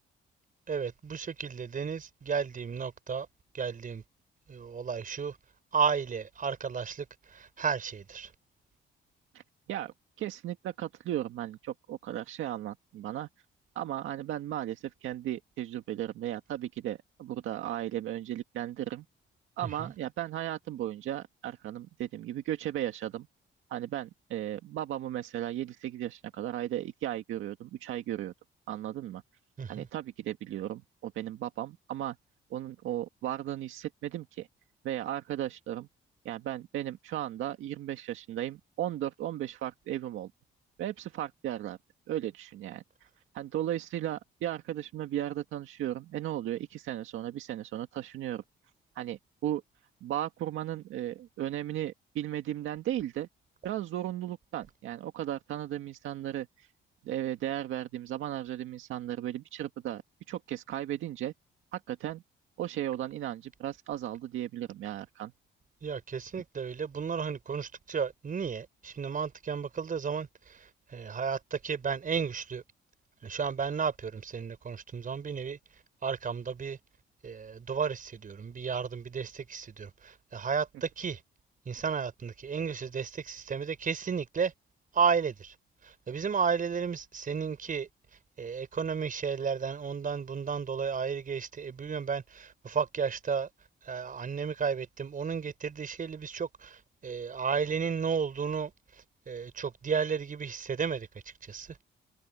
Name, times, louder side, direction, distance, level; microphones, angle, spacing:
voice 1, 0.7-3.3 3.5-4.0 4.5-5.4 5.7-8.3 19.6-19.9 29.6-29.9 65.8-72.6 73.2-75.6 76.0-76.8 77.2-81.2 81.6-84.5 84.9-85.5 85.8-87.9 88.4-93.5 93.8-101.8, right 6 dB, 45° right, 5.0 m, -33 dB
voice 2, 9.7-13.3 13.8-19.0 19.6-23.3 23.7-28.3 28.7-29.2 29.7-32.2 32.5-34.5 34.8-35.9 36.3-40.3 40.8-41.8 42.1-42.8 43.3-48.4 49.0-49.6 50.0-53.3 53.6-56.7 57.0-60.0 60.3-61.3 61.7-62.2 62.6-65.3, right 12 dB, 85° right, 1.9 m, -35 dB
cardioid pair, 90°, 20 cm